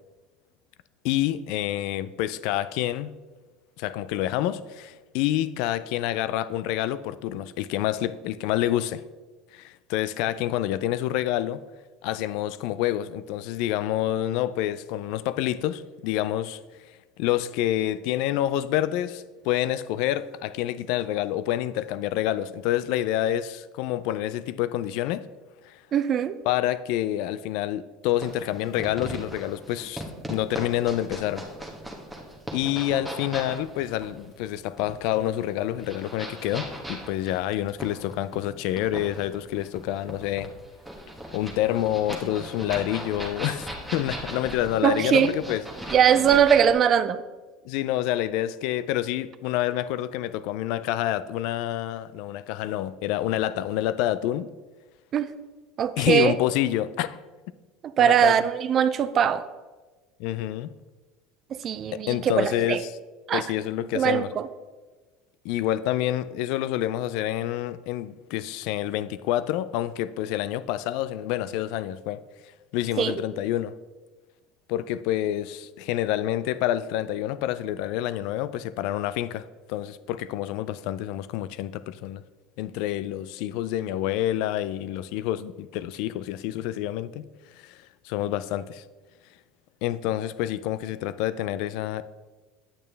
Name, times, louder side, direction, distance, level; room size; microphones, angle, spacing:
voice 1, 1.0-3.1 3.8-9.0 9.5-11.6 12.0-16.6 17.2-25.3 25.6-25.8 26.5-31.5 32.5-40.5 41.3-45.9 46.3-46.4 47.6-54.5 56.0-57.2 58.0-58.4 60.2-60.7 61.9-62.9 63.3-64.3 65.4-73.8 74.7-82.2 82.6-87.3 87.5-88.8 89.8-92.0, left 13 dB, 60° left, 0.3 m, -28 dB
voice 2, 25.9-26.4 44.8-45.3 45.9-47.2 55.1-55.3 55.8-56.4 58.0-59.5 61.5-62.8 63.3-63.4 63.9-64.4 73.0-73.1, right 8 dB, 30° right, 0.4 m, -21 dB
sound 1, 28.2-46.7, right 1 dB, 5° right, 1.1 m, -38 dB
8.7 x 8.7 x 3.4 m
cardioid pair, 160°, 0 cm